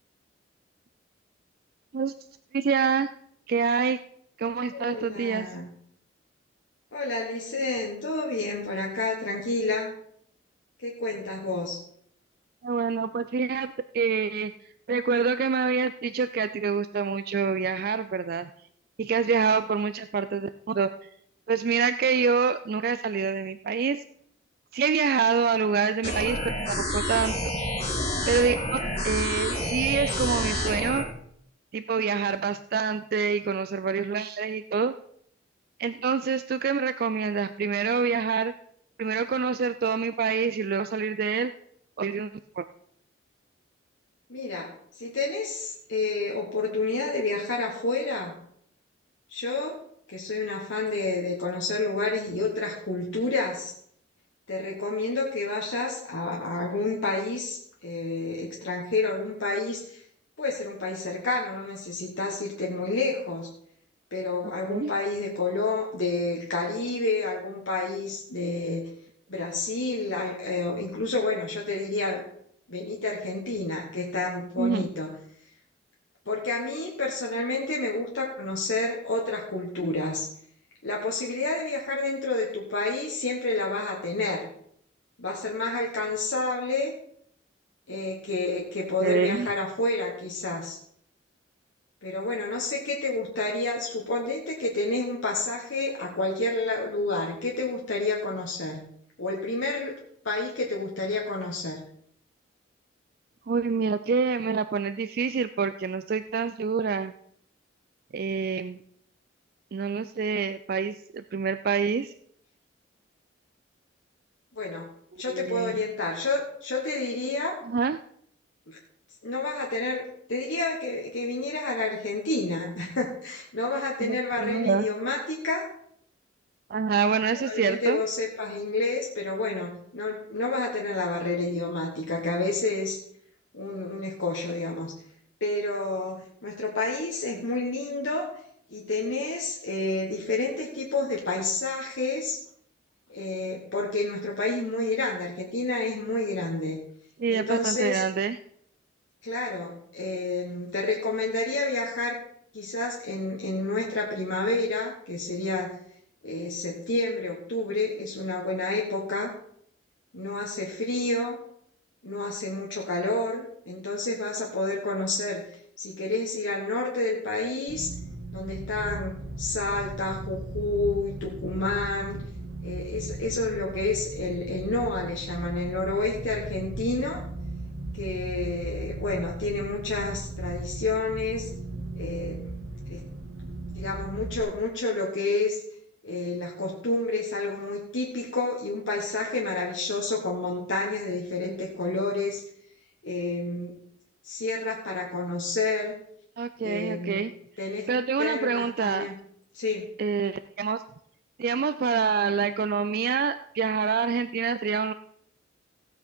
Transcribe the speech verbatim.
Hola, Patricia, ¿qué hay? ¿Cómo has estado estos días? Hola, hola Licen, ¿todo bien por acá? Tranquila. ¿Qué cuentas vos? Bueno, pues fíjate que recuerdo que me habías dicho que a ti te gusta mucho viajar, ¿verdad? Y que has viajado por muchas partes del mundo. Pues mira que yo nunca he salido de mi país. Sí he viajado a lugares de mi país, pero tampoco tanto. Pero digamos, eh, sí es como mi sueño, tipo viajar bastante y conocer varios lugares y todo. Entonces, ¿tú qué me recomiendas? ¿Primero viajar, primero conocer todo mi país y luego salir de él? ¿O ir de un solo? Mira, si tenés eh, oportunidad de viajar afuera, yo, que soy una fan de, de conocer lugares y otras culturas, te recomiendo que vayas a, a algún país eh, extranjero, algún país, puede ser un país cercano, no necesitas irte muy lejos, pero Ok. algún país de Colo- del Caribe, algún país de Brasil, a- eh, incluso, bueno, yo te diría, venite a Argentina, que es tan Ujú. bonito. Porque a mí personalmente me gusta conocer otras culturas. La posibilidad de viajar dentro de tu país siempre la vas a tener. Va a ser más alcanzable eh, que, que poder viajar Ok. afuera quizás. Pero bueno, no sé qué te gustaría, suponete que tenés un pasaje a cualquier la- lugar, ¿qué te gustaría conocer? O el primer país que te gustaría conocer. Uy, mira que me la pones difícil porque no estoy tan segura. Eh, no lo sé, país, el primer país. Bueno, yo te puedo eh, orientar. Yo, yo te diría, ajá. no vas a tener, te diría que, que vinieras a la Argentina. No vas a tener barrera Segura. idiomática. Ajá, bueno, eso es Probablemente cierto. vos sepas inglés, pero bueno, no, no vas a tener la barrera idiomática, que a veces es un, un escollo, digamos. Pero nuestro país es muy lindo y tenés eh, diferentes tipos de paisajes, eh, porque nuestro país es muy grande, Argentina es muy grande. Sí, es bastante Entonces, grande. claro, eh, te recomendaría viajar quizás en, en nuestra primavera, que sería eh, septiembre, octubre, es una buena época, no hace frío, no hace mucho calor, entonces vas a poder conocer, si querés ir al norte del país, donde están Salta, Jujuy, Tucumán, eh, es- eso es lo que es el, el NOA, le llaman, el noroeste argentino, que, bueno, tiene muchas tradiciones, eh, eh, digamos, mucho, mucho lo que es eh, las costumbres, algo muy típico y un paisaje maravilloso con montañas de diferentes colores, eh, sierras para conocer, Ok, ok. eh, Pero tenés tengo una termas pregunta. también. Sí. Eh, digamos, digamos, para la economía, viajar a Argentina sería un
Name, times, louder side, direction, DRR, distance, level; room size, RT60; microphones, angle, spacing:
voice 1, 2.5-3.1 3.5-4.0 4.4-5.5 12.6-14.5 14.9-18.5 19.0-21.1 21.5-24.0 24.7-26.4 26.7-27.3 28.3-28.8 29.0-31.0 31.7-34.9 35.8-38.5 39.0-41.5 42.0-42.3 42.6-42.7 64.7-64.9 74.6-74.9 89.0-89.5 103.5-107.1 108.1-108.8 109.7-112.1 115.3-115.8 117.7-118.0 124.0-124.9 126.7-128.0 147.2-148.4 196.4-197.3 197.9-199.1 200.0-200.8 201.4-204.9, right 5 dB, 50° right, 12 dB, 0.4 m, -26 dB
voice 2, 4.7-5.7 6.9-9.9 10.8-11.8 44.3-48.4 49.3-49.8 50.1-53.7 54.5-60.0 60.4-63.5 64.1-68.8 69.3-72.3 72.7-75.2 76.3-80.3 80.8-84.5 85.2-86.9 87.9-90.8 92.0-98.9 99.2-99.9 100.2-101.8 114.5-114.9 115.2-117.6 118.7-118.8 119.2-125.7 127.0-127.1 127.3-133.0 133.5-134.9 135.4-138.4 138.7-142.4 143.1-146.8 147.3-148.0 149.2-152.2 152.5-155.8 156.2-159.3 160.1-161.4 162.0-167.9 168.3-172.2 172.6-177.2 177.9-181.5 181.9-182.4 182.9-183.0 183.7-185.6 186.0-192.4 193.0-193.8 194.2-196.0 196.6-197.3 197.6-197.9 198.2-199.2 199.5-199.9, left 3 dB, 85° left, -1 dB, 1.4 m, -29 dB
sound 1, 26.0-31.0, left 1 dB, 30° left, 3.9 m, -29 dB
sound 2, 167.7-184.4, right 2 dB, 75° right, 2.1 m, -37 dB
16.0 x 8.1 x 4.4 m, 0.67 s
head